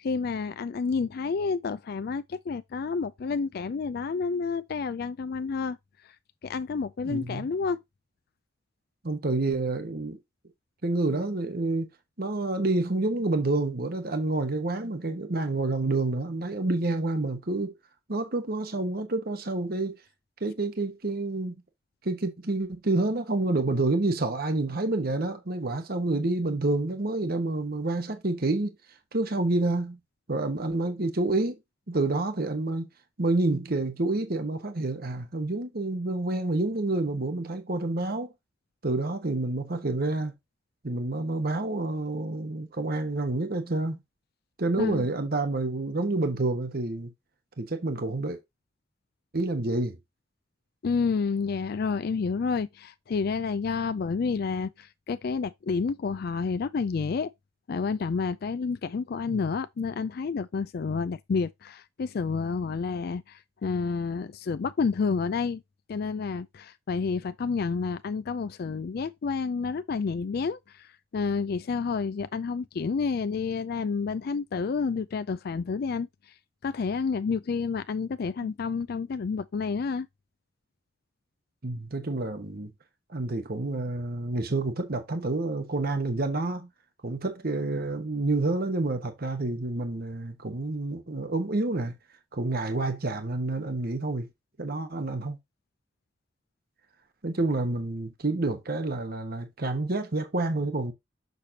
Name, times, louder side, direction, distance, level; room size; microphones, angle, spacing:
voice 1, 0.0-5.8 6.4-7.8 44.8-45.0 50.8-57.3 57.7-65.6 65.9-70.9 71.1-76.1 76.6-80.1, left 5 dB, 55° left, 0.4 m, -29 dB
voice 2, 7.0-7.5 9.0-10.2 10.8-11.9 12.2-17.7 18.1-20.0 20.4-21.5 22.0-28.7 29.1-30.0 30.3-31.6 31.9-32.9 33.2-38.3 38.8-40.3 40.8-44.0 44.6-47.1 47.6-48.4 49.3-50.0 59.3-59.4 78.4-78.5 81.6-82.7 83.1-86.7 87.0-91.9 92.3-94.3 94.6-95.4 97.2-100.9, right 2 dB, 50° right, 1.2 m, -28 dB
6.7 x 6.6 x 2.8 m
head